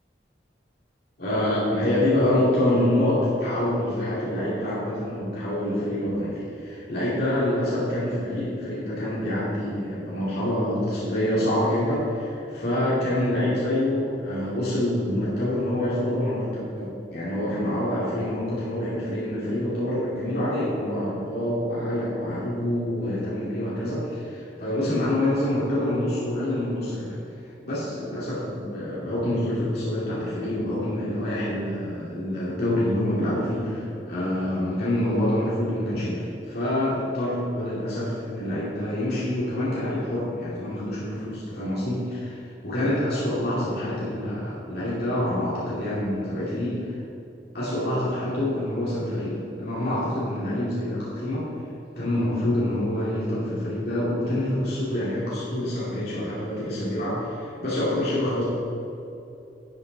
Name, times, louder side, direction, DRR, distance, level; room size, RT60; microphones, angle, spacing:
voice 1, 1.2-16.5 16.8-27.2 27.6-47.0 47.5-51.4 51.9-58.4, left 1 dB, 60° left, -9 dB, 2.7 m, -26 dB
12.5 x 8.2 x 4.1 m, 2.8 s
head